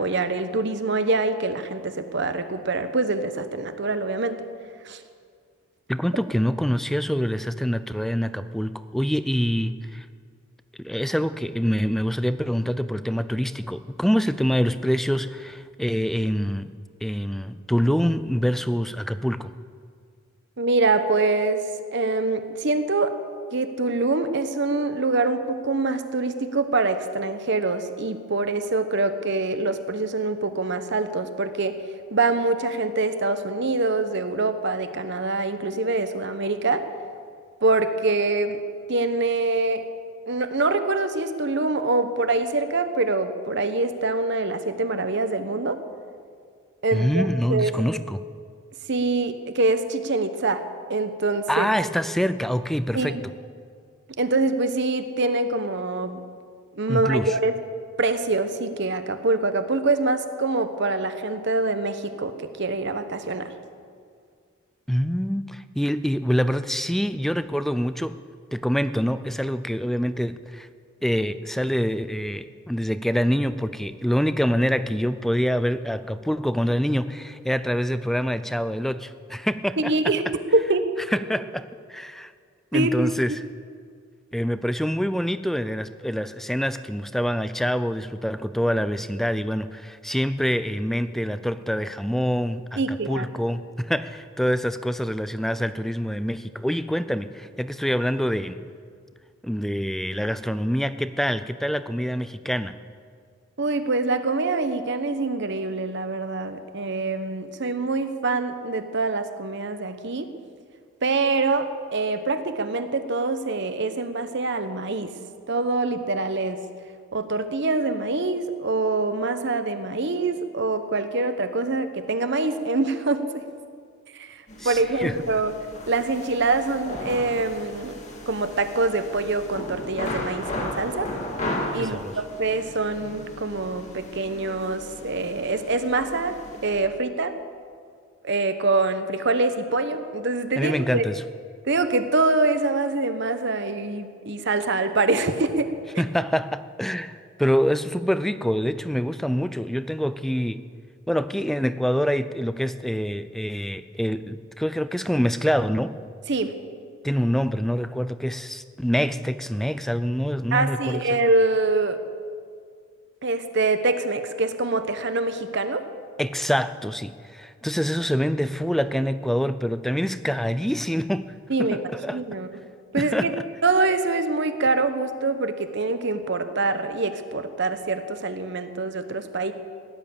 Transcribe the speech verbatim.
apoyar el turismo allá y que la gente se pueda recuperar pues del desastre natural, obviamente. Te cuento que no conocía sobre el desastre natural en Acapulco. Oye, y es algo que me, me gustaría preguntarte por el tema turístico. ¿Cómo es el tema de los precios eh, en, en Tulum versus Acapulco? Mira, pues eh, siento que Tulum es un lugar un poco más turístico para extranjeros y por eso creo que los precios son un poco más altos, porque va mucha gente de Estados Unidos, de Europa, de Canadá, inclusive de Sudamérica, porque tiene... No, no recuerdo si es Tulum o por ahí cerca, pero por ahí está una de las siete maravillas del mundo. Mm, no, Entonces, desconozco. sí, que es Chichen Itza. Ah, Entonces, está cerca. Ok, perfecto. sí, entonces pues sí tienen como Un plus. mayores precios, sí, que Acapulco. Acapulco es más como para la gente de México que quiere ir a vacacionar. Mm, y, y, pues, la verdad, sí, yo recuerdo mucho, te comento, ¿no? Es algo que obviamente eh, sale eh, desde que era niño, porque la única manera que yo podía ver Acapulco cuando era niño era a través del programa de Chavo del Ocho. Sí, sí, Entonces, eh, me pareció muy bonito en las, en las escenas que mostraban al Chavo, disfrutar con toda la vecindad y bueno, siempre en mente la torta de jamón, sí, claro. Acapulco, todas esas cosas relacionadas al turismo de México. Oye, cuéntame, ya que estoy hablando de, de la gastronomía, ¿qué tal? ¿Qué tal la comida mexicana? Uy, pues la comida mexicana es increíble, la verdad. Em, soy muy fan de todas las comidas de aquí, pero eh, prácticamente todo se, es en base al maíz. Todo literal es o tortillas de maíz o masa de maíz o cualquier otra cosa que tenga maíz. Entonces, por ejemplo, las enchiladas son em, como tacos de pollo con tortillas de maíz en salsa. Qué Y los sabroso. sopes son como pequeños, eh, es, es masa eh, frita eh, con frijoles y pollo. Entonces te A mí me digo encanta eso. que, te digo que todo es a base de masa y, y salsa al parecer. Pero es súper rico, de hecho me gusta mucho. Yo tengo aquí, bueno, aquí en Ecuador hay lo que es, eh, eh, el, creo, creo que es como mezclado, ¿no? Sí. Tiene un nombre, no recuerdo qué es, Mex, Tex-Mex, algo, no, no Ah, sí, recuerdo exacto. el este Tex-Mex, que es como tejano mexicano. Exacto, sí. Entonces eso se vende full acá en Ecuador, pero también es carísimo. Sí, me imagino. Pues es que todo eso es muy caro justo porque tienen que importar y exportar ciertos alimentos de otros países.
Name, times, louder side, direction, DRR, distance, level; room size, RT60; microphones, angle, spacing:
voice 1, 0.0-4.4 4.8-5.0 20.6-21.6 21.9-23.1 23.5-31.8 32.1-36.9 37.6-38.6 38.9-39.9 40.3-45.8 46.8-47.7 48.9-50.6 50.9-51.7 52.9-53.2 54.2-56.2 56.7-57.5 58.0-63.5 79.8-80.2 80.5-80.8 82.7-83.1 92.8-93.2 103.6-110.3 111.0-115.1 115.5-116.6 117.1-123.4 124.1-125.5 125.9-127.9 128.3-131.1 131.7-136.4 136.6-137.4 138.2-141.0 141.6-145.7 156.3-156.5 160.5-162.0 163.2-165.8 171.5-171.8 172.1-172.6 172.9-173.3 173.6-179.5, right 3 dB, 55° right, 10 dB, 1.0 m, -24 dB
voice 2, 5.9-10.1 10.8-16.7 17.0-19.5 46.9-48.2 51.5-53.2 56.9-57.3 64.9-68.2 68.5-70.7 71.0-79.9 81.1-82.3 82.7-83.4 84.3-98.6 99.4-102.8 124.6-125.2 131.8-132.2 140.6-141.2 146.0-147.1 147.4-150.6 151.1-155.9 157.0-161.2 166.2-171.3 171.6-172.2 173.0-173.3, equal, ahead, 13 dB, 0.4 m, -25 dB
sound 1, 124.5-136.9, left 1 dB, 35° left, 2.1 m, -35 dB
17.5 x 11.0 x 7.1 m, 2.1 s
head